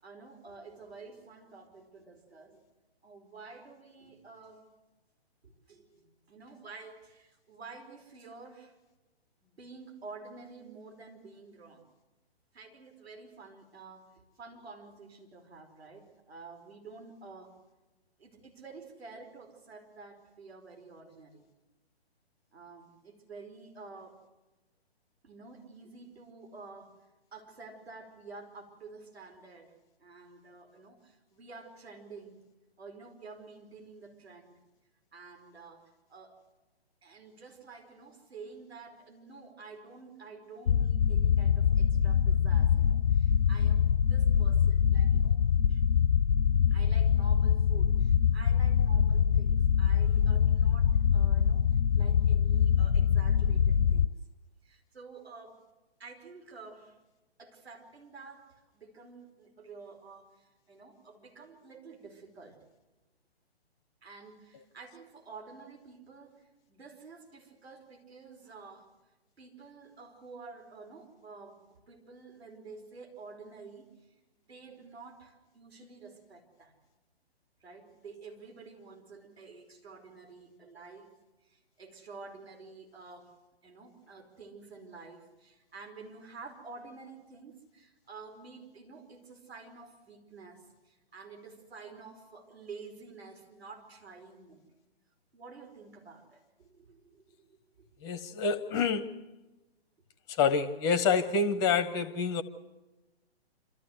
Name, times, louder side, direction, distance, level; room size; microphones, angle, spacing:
voice 1, 0.0-2.6 3.0-4.6 5.4-8.7 9.4-11.9 12.5-17.6 18.2-21.4 22.5-24.2 25.2-27.0 27.3-32.4 32.8-34.6 35.1-36.4 37.0-45.8 46.7-51.7 51.9-54.1 54.6-55.6 56.0-57.0 57.4-62.6 64.0-68.9 69.4-74.1 74.5-76.7 77.6-81.1 81.4-83.4 83.6-94.6 95.3-97.9, right 4 dB, 70° right, 5.1 m, -50 dB
sound 1, 40.7-54.1, left 7 dB, 90° left, 0.6 m, -24 dB
voice 2, 98.0-99.2 100.4-102.4, left 5 dB, 10° left, 0.6 m, -27 dB
28.0 x 13.5 x 8.0 m
figure-of-eight pair, 135°, 32 cm